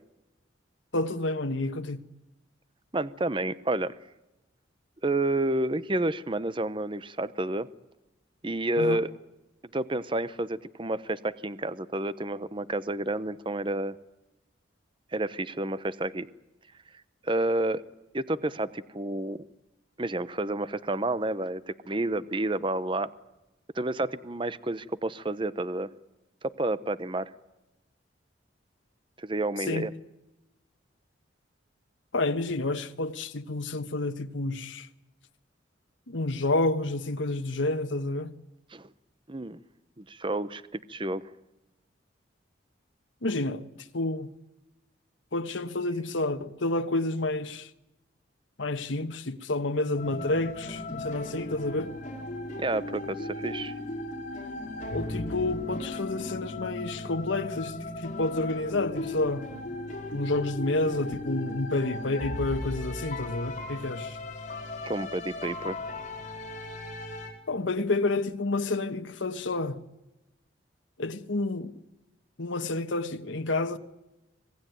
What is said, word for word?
Está tudo bem, mano, e contigo? Mano, também, olha, eh, daqui a duas semanas é o meu aniversário, estás a ver? E eh, Aham. eu estou a pensar em fazer tipo uma festa aqui em casa, estás a ver? Eu tenho uma, uma casa grande, então era, era fixe fazer uma festa aqui. Eh, eu estou a pensar, tipo, imagina, vou fazer uma festa normal, né? Vai ter comida, bebida, blá blá blá. Eu estou a pensar, tipo, mais coisas que eu posso fazer, estás a ver? Só para para animar. Tens aí alguma ideia? Sim. Pá, imagina, eu acho que podes tipo, sempre fazer tipo uns, uns jogos, assim, coisas do género, estás a ver? Hum, de jogos, que tipo de jogo? Imagina, tipo, podes sempre fazer tipo, sei lá, ter lá coisas mais, mais simples, tipo só uma mesa de matrecos, uma cena assim, estás a ver? Yeah, por acaso isso é fixe. Ou tipo, podes fazer cenas mais complexas, que tipo, podes organizar, tipo só uns jogos de mesa, tipo um, um pad e paper, coisas assim, estás a ver? O que é que achas? Como Paddy Paper. Pá, um pad e paper é tipo uma cena em que fazes, sei lá, é tipo um, uma cena que estás tipo, em casa.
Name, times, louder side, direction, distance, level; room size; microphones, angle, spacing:
voice 1, 0.9-2.0 8.8-9.0 29.7-29.9 32.1-34.9 36.1-38.3 43.2-43.6 43.9-44.3 45.3-47.7 48.6-51.9 54.9-59.4 60.1-64.2 67.5-69.8 71.0-71.7 72.4-73.8, left 2 dB, 75° left, 1.3 m, -29 dB
voice 2, 2.9-4.0 5.0-7.7 8.4-9.1 9.7-14.0 15.1-16.3 17.2-17.9 18.1-19.4 20.0-23.1 23.7-25.9 26.4-27.3 29.2-29.9 38.7-38.9 39.3-39.6 40.0-41.3 52.6-53.7 64.8-65.8, right 2 dB, 25° right, 0.8 m, -30 dB
sound 1, 50.0-67.3, left 2 dB, 40° left, 5.0 m, -37 dB
26.0 x 18.5 x 9.2 m
head